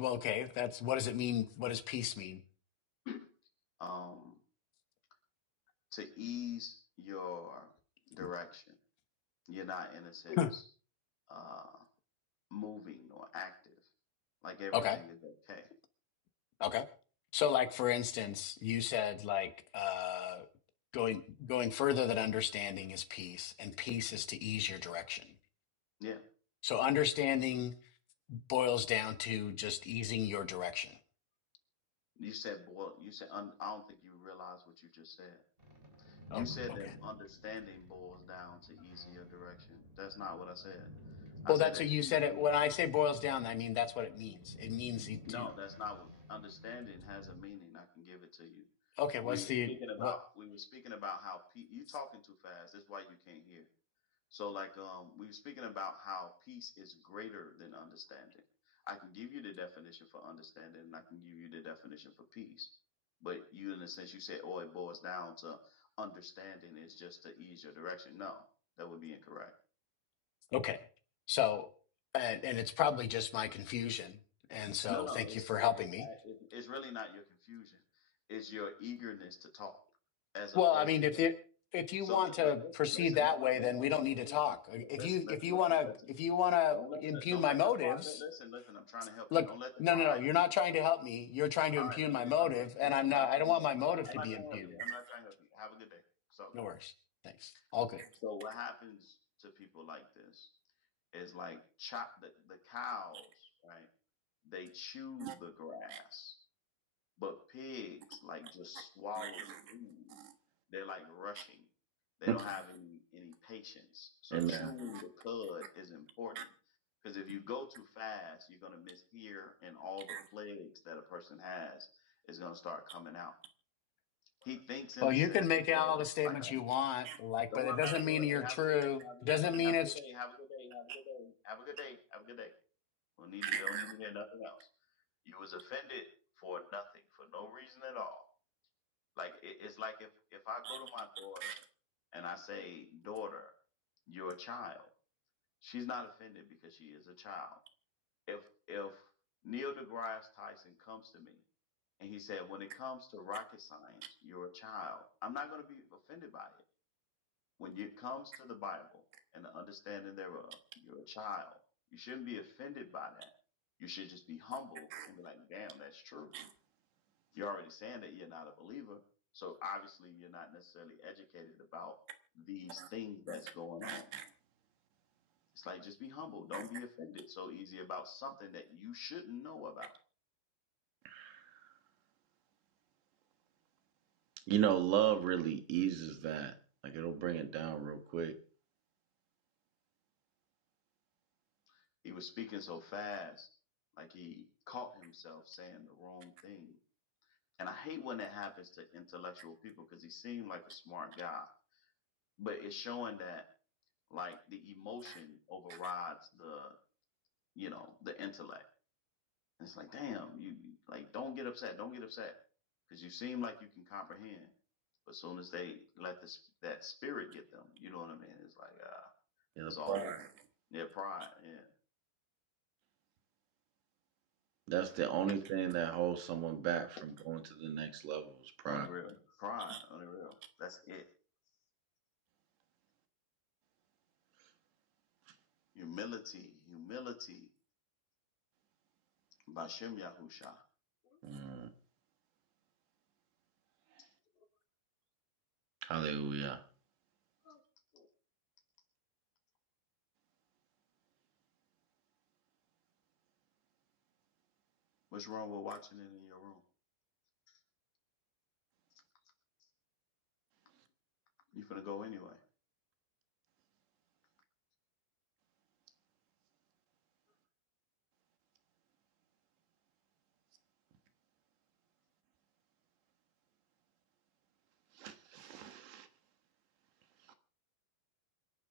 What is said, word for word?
Well, okay, that's what does it mean? What does peace mean? Um, to ease your direction. You're not, in a sense, uh, moving or active. Like everything okay. is okay. Okay. So, like for instance, you said like uh, going going further than understanding is peace, and peace is to ease your direction. Yeah. So understanding boils down to just easing your direction. You said boil. You said un, I don't think you realize what you just said. You oh, said okay. that understanding boils down to easing your direction. That's not what I said. I well, said that's that what you said. It when I say boils down, I mean that's what it means. It means it, no. That's not what understanding has a meaning. I can give it to you. Okay. What's we the? About, what? We were speaking about how pe- you talking too fast. That's why you can't hear. So like um, we were speaking about how peace is greater than understanding. I can give you the definition for understanding, and I can give you the definition for peace. But you, in a sense, you said, oh, it boils down to understanding is just to ease your direction. No, that would be incorrect. Okay. So, and, and it's probably just my confusion. And so no, no, thank you for helping me. It's really not your confusion. It's your eagerness to talk. As well, I mean, if it, if you so want to proceed that way, then we don't need to talk. If you if you want to if you want to impugn my motives, listen, listen. I'm trying to help. Look, no, no, no. You're not trying to help me. You're trying to impugn my motive, and I'm not. I don't want my motive to be impugned. I'm not trying to help you. Have a good day. So no worries. Thanks. All good. So what happens to people like this is like chop the the cows, right? They chew the grass, but pigs like just swallow the food. They're like rushing. They don't have any, any patience. So Amen. Chewing the cud is important. Because if you go too fast, you're going to mishear, and all the plagues that a person has is going to start coming out. He thinks. Well, you can make all the statements you want, like, but it doesn't mean you're true. It doesn't mean it's. Have a good day. Have a good day. Have a good day. Have a good day. We'll need to, don't need to hear nothing else. You was offended for nothing, for no reason at all. Like, it, it's like if, if I go to my daughter and I say, daughter, you're a child. She's not offended because she is a child. If if Neil deGrasse Tyson comes to me and he said, when it comes to rocket science, you're a child, I'm not going to be offended by it. When it comes to the Bible and the understanding thereof, you're a child. You shouldn't be offended by that. You should just be humble and be like, damn, that's true. You're already saying that you're not a believer, so obviously you're not necessarily educated about these things that's going on. It's like, just be humble. Don't be offended so easy about something that you shouldn't know about. You know, love really eases that. Like, it'll bring it down real quick. He was speaking so fast, like he caught himself saying the wrong thing. And I hate when that happens to intellectual people because he seemed like a smart guy. But it's showing that, like, the emotion overrides the, you know, the intellect. And it's like, damn, you, like, don't get upset. Don't get upset. Because you seem like you can comprehend. But as soon as they let this, that spirit get them, you know what I mean? It's like, uh, yeah, it's all pride. Yeah, pride, yeah. That's the only thing that holds someone back from going to the next level is pride. Unreal. Pride, unreal. That's it. Humility, humility. Bashem Yahusha. Mm. Hallelujah. What's wrong with watching it in your room? You finna go anyway.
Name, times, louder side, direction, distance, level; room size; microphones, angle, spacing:
voice 1, 0.0-2.4 10.3-10.5 14.7-15.0 16.6-16.9 17.3-20.5 20.9-25.2 26.6-27.7 28.3-30.9 36.3-36.4 36.7-36.8 41.5-45.5 49.0-49.7 50.0-50.1 70.5-70.8 71.3-71.7 72.1-74.2 74.5-76.1 80.6-81.3 81.7-85.9 86.2-86.8 87.0-88.2 89.3-89.4 89.8-94.7 96.5-96.9 97.4-98.0 125.0-129.9, left 11 dB, 85° left, 3.6 m, -33 dB
voice 2, 3.8-4.4 5.9-7.7 8.1-8.7 9.5-10.6 11.3-11.9 12.5-13.8 14.4-15.7 26.0-26.2 32.2-35.4 36.0-41.2 41.4-42.4 45.3-48.6 49.2-53.7 54.3-58.3 58.7-62.7 63.2-68.4 68.8-69.5 74.9-79.8 80.3-81.2 82.0-84.4 84.8-86.0 86.7-90.4 91.8-96.0 96.3-96.7 98.2-100.5 101.1-103.9 104.4-106.3 107.2-110.2 110.7-111.7 112.2-116.5 117.0-123.3 124.4-126.7 127.5-132.5 133.2-134.7 135.3-136.1 136.4-138.2 139.2-141.5 142.1-143.5 144.1-144.9 145.6-147.5 148.3-149.1 149.4-151.4 152.0-156.6 157.6-159.0 159.3-161.5 161.9-163.3 163.8-166.3 167.3-169.0 169.3-171.9 172.3-174.1 175.6-179.9 191.7-193.5 194.0-196.8 197.6-201.5 202.4-203.4 204.1-206.8 207.6-208.6 209.6-212.3 212.9-214.5 215.1-219.1 219.6-220.3 220.7-221.7 228.7-231.1 235.8-237.5 239.5-240.6 241.0-241.2 244.0-244.1 247.4-247.6 247.9-248.1 255.1-256.6 261.5-262.4, left 6 dB, 60° left, 3.5 m, -45 dB
sound 1, 35.6-47.4, left 1 dB, 15° right, 3.4 m, -52 dB
voice 3, 114.3-114.7 116.4-116.5 120.1-120.2 127.1-127.2 127.8-127.9 129.3-129.4 133.4-133.9 140.7-140.8 141.4-141.5 164.9-165.0 166.3-166.5 173.8-174.2 176.5-176.6 181.1-181.4 184.5-186.5 186.8-188.3 205.1-205.2 219.6-220.2 224.7-228.9 229.7-229.8 241.2-241.7 245.8-246.6 275.0-276.1 277.3-277.4, right 10 dB, 75° right, 3.4 m, -36 dB
26.5 x 11.0 x 3.6 m
omnidirectional pair, 5.2 m